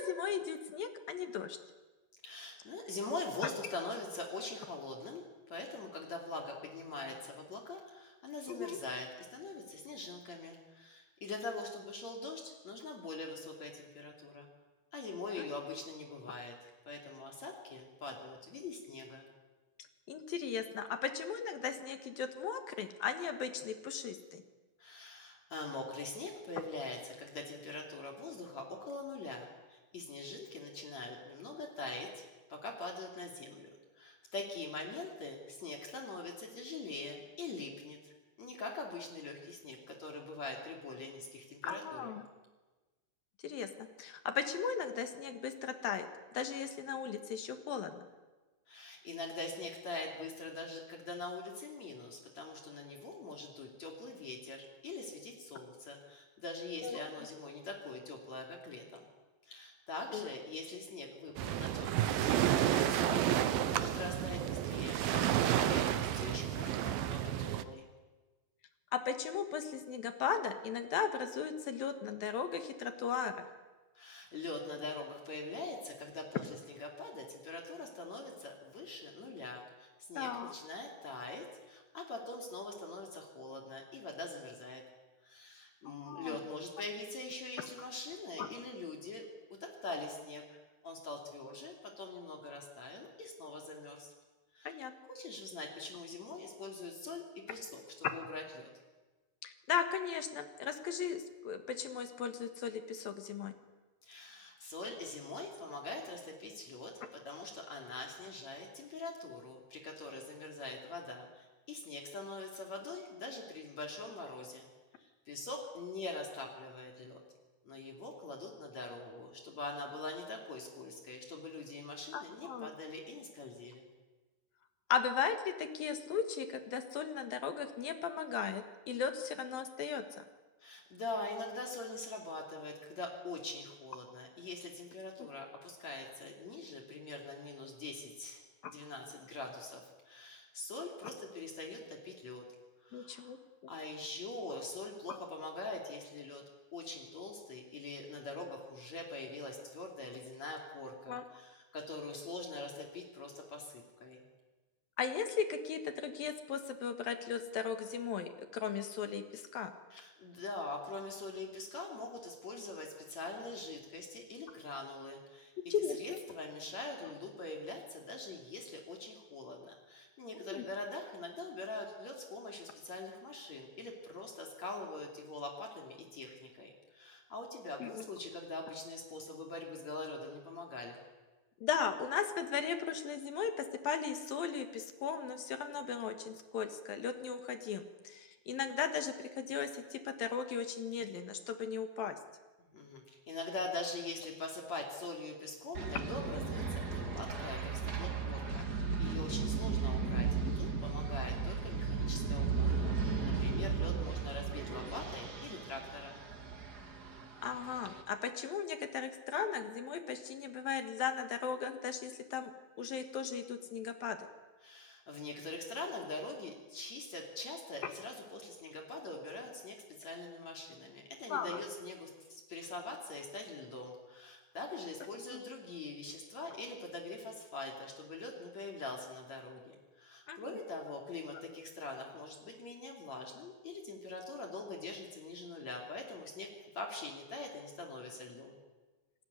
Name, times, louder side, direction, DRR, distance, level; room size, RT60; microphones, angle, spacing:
voice 1, 0.0-1.6 8.5-8.8 15.4-15.5 20.1-24.4 41.6-42.2 43.4-48.1 56.8-57.3 60.1-60.3 68.9-73.5 80.1-80.5 85.9-86.4 88.4-88.5 94.6-94.9 99.4-103.5 122.1-122.7 124.9-130.0 135.2-135.3 142.9-143.4 151.1-151.2 155.0-159.7 165.7-166.2 170.5-170.6 177.8-178.0 181.6-192.2 207.4-212.5 212.8-214.3 221.3-221.6 225.3-225.4 230.3-230.5, left 7 dB, 75° left, 8 dB, 3.4 m, -37 dB
voice 2, 2.2-14.5 14.9-19.3 24.8-33.7 33.9-38.1 38.4-42.1 48.7-59.1 59.4-63.2 63.5-67.9 74.0-84.8 85.2-89.3 89.6-94.1 94.5-94.8 95.1-98.7 104.0-114.7 115.0-117.2 117.6-123.8 130.6-138.4 138.7-142.5 142.8-143.4 143.7-146.4 146.7-154.2 159.9-165.5 165.9-181.0 192.6-200.3 200.5-206.2 214.6-236.5 236.7-238.6, left 3 dB, 50° left, 2 dB, 4.0 m, -44 dB
Waves surf, 61.4-67.6, right 12 dB, 85° right, 2.8 m, -31 dB
sound 1, 195.7-208.0, right 5 dB, 35° right, 2.0 m, -35 dB
29.0 x 19.5 x 9.6 m, 1.2 s
omnidirectional pair, 4.1 m